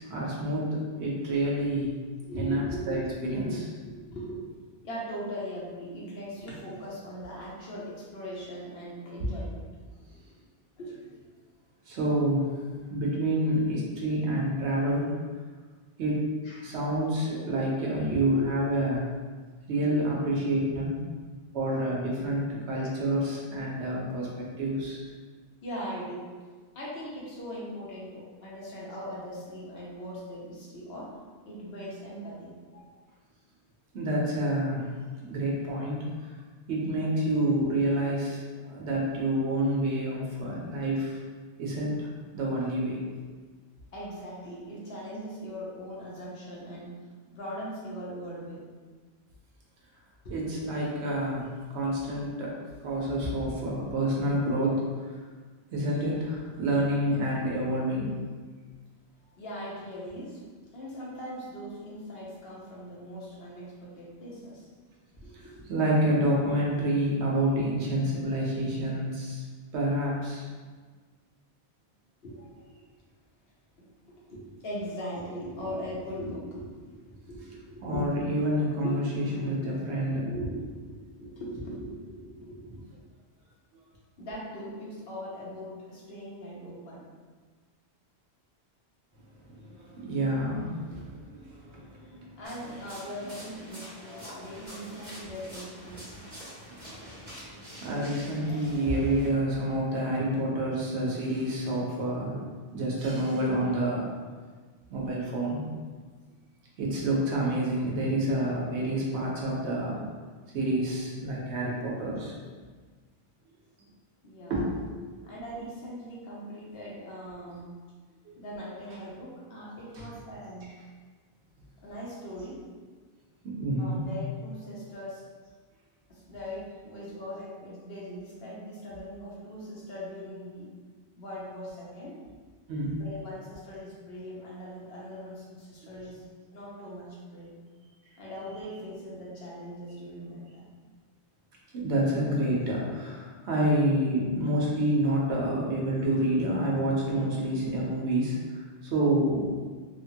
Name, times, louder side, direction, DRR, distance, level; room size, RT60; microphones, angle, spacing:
voice 1, 0.0-1.9 2.4-3.7 9.2-9.3 11.9-12.6 12.9-15.1 16.0-16.3 16.6-19.0 19.7-21.0 21.5-25.0 33.9-34.9 35.3-36.0 36.7-41.2 41.6-42.1 42.3-43.0 50.3-52.6 52.8-55.2 55.7-58.1 65.7-69.4 69.7-70.5 77.8-80.3 82.7-82.8 89.5-92.3 92.8-93.0 94.5-94.9 96.8-102.5 102.7-104.1 104.9-105.7 106.8-110.0 110.5-112.4 114.5-114.8 115.3-115.4 118.3-118.4 118.9-119.0 119.9-120.1 120.7-120.8 123.4-124.1 132.7-133.0 135.8-135.9 138.3-138.4 141.7-149.6, right 1 dB, 85° right, -4 dB, 1.0 m, -28 dB
voice 2, 2.2-3.2 3.4-4.4 4.8-9.7 10.8-11.1 12.8-12.9 16.4-16.7 18.1-18.5 19.9-20.0 20.7-20.8 25.6-26.3 26.7-31.1 31.4-33.0 43.9-46.9 47.3-48.7 50.2-50.7 59.4-60.4 60.7-64.7 65.1-65.6 72.2-73.0 73.8-78.3 78.8-79.7 80.0-82.8 84.2-87.1 92.4-96.3 114.2-114.7 115.2-117.7 118.4-120.8 121.8-122.6 123.8-125.3 126.1-130.7 131.1-132.2 132.9-137.5 138.2-140.7, equal, 65° left, -6 dB, 1.0 m, -40 dB
sound 1, 92.4-99.3, equal, 35° right, 1.0 m, -45 dB
3.2 x 2.1 x 2.7 m, 1.5 s
omnidirectional pair, 1.1 m